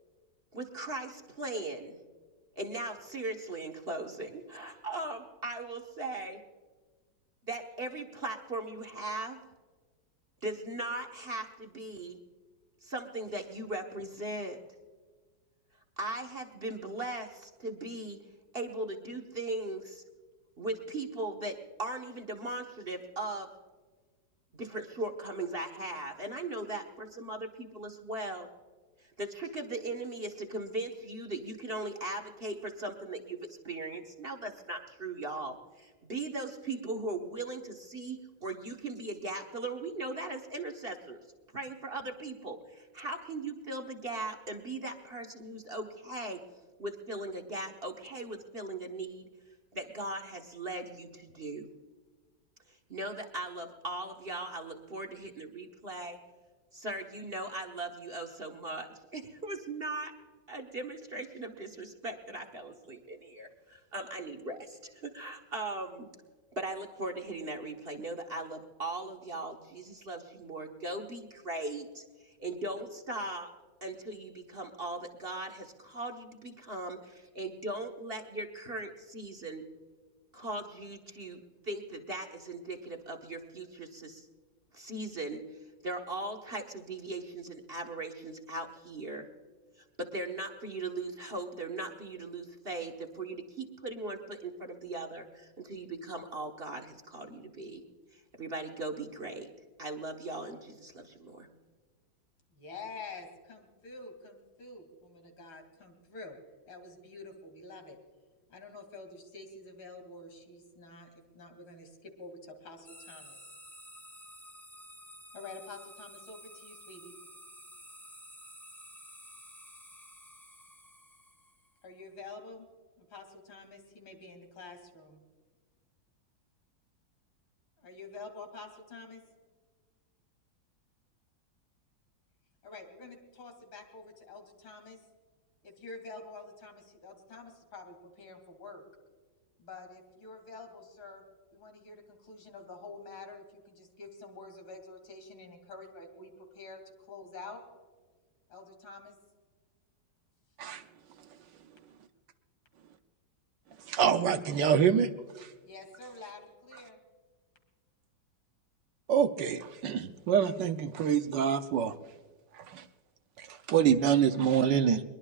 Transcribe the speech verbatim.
with Christ's plan. And now, seriously, in closing, um, I will say that every platform you have does not have to be something that you represent. I have been blessed to be able to do things with people that aren't even demonstrative of different shortcomings I have. And I know that for some other people as well. The trick of the enemy is to convince you that you can only advocate for something that you've experienced. No, that's not true, y'all. Be those people who are willing to see where you can be a gap filler. We know that as intercessors, praying for other people. How can you fill the gap and be that person who's okay with filling a gap, okay with filling a need that God has led you to do? Know that I love all of y'all. I look forward to hitting the replay. Sir, you know I love you oh so much. It was not a demonstration of disrespect that I fell asleep in here. Um, I need rest. um, but I look forward to hitting that replay. Know that I love all of y'all. Jesus loves you more. Go be great. And don't stop until you become all that God has called you to become. And don't let your current season cause you to think that that is indicative of your future season. There are all types of deviations and aberrations out here, but they're not for you to lose hope. They're not for you to lose faith. They're for you to keep putting one foot in front of the other until you become all God has called you to be. Everybody go be great. I love y'all and Jesus loves you more. Yes, come through, come through, woman of God, come through. That was beautiful. We love it. I don't know if Elder Stacy's available or she's not. If not, we're going to skip over to Apostle Thomas. All right, Apostle Thomas, over to you, sweetie. Are you available, Apostle Thomas? He may be in the classroom. Are you available, Apostle Thomas? All right, we're going to toss it back over to Elder Thomas. If you're available, Elder Thomas, Elder Thomas is probably preparing for work. But if you're available, sir, we want to hear the conclusion of the whole matter. If you could just give some words of exhortation and encouragement as we prepare to close out. Elder Thomas. All right, can y'all hear me? Yes, sir, loud and clear. Okay. Well, I thank and praise God for what he done this morning and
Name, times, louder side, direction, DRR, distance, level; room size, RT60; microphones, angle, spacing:
voice 1, 0.5-2.0 2.6-6.4 7.4-9.4 10.4-12.2 12.8-14.6 16.0-18.2 18.5-20.0 20.6-23.5 24.5-28.5 29.0-41.2 41.5-46.4 46.8-49.3 49.7-51.7 52.7-56.2 56.7-60.1 60.5-66.1 66.6-73.5 73.8-79.7 80.3-84.3 84.7-85.6 85.8-89.3 90.0-97.8 98.1-99.5 99.8-101.5, right 2 dB, 35° right, 2 dB, 1.3 m, -39 dB
voice 2, 102.5-106.4 106.7-108.0 108.5-113.5 115.3-117.1 121.8-122.7 123.0-125.2 127.8-129.2 132.6-135.0 135.6-138.8 139.6-141.2 141.5-147.6 148.5-149.1 155.6-157.0, left 3 dB, 80° left, 4 dB, 3.4 m, -48 dB
sound 1, 112.8-121.8, equal, ahead, 0.4 m, -52 dB
voice 3, 153.8-155.1 155.4-155.5 159.1-161.9 162.5-162.9 163.4-165.0, right 8 dB, 70° right, 9 dB, 1.3 m, -26 dB
22.5 x 22.0 x 2.4 m, 1.4 s
omnidirectional pair, 2.1 m